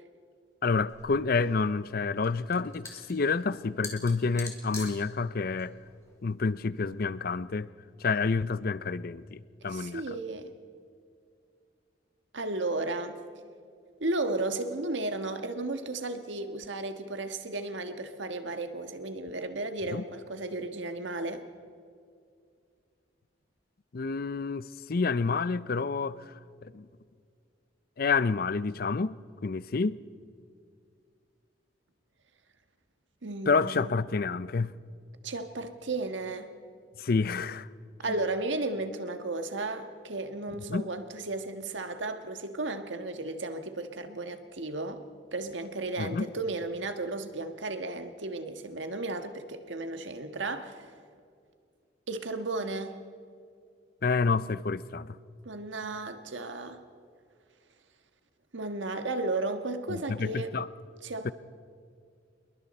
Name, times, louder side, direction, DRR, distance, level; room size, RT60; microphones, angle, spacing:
voice 1, 0.6-5.8 6.2-7.7 8.0-10.0 19.9-20.0 23.9-26.9 28.0-29.2 29.4-30.0 33.5-34.7 37.0-37.7 40.7-40.9 46.0-46.3 54.0-55.2 59.9-60.7 61.2-61.3, left 4 dB, 50° left, 17 dB, 0.5 m, -29 dB
sound 1, 0.9-7.0, left 3 dB, 15° left, 2.6 m, -46 dB
voice 2, 9.7-10.5 12.3-13.2 14.0-21.4 33.2-33.9 35.2-36.5 38.0-45.0 45.3-50.8 52.1-52.9 55.4-56.8 58.5-60.5 61.0-61.3, right 2 dB, 85° right, 8 dB, 1.5 m, -34 dB
27.5 x 22.0 x 4.3 m, 2.3 s
head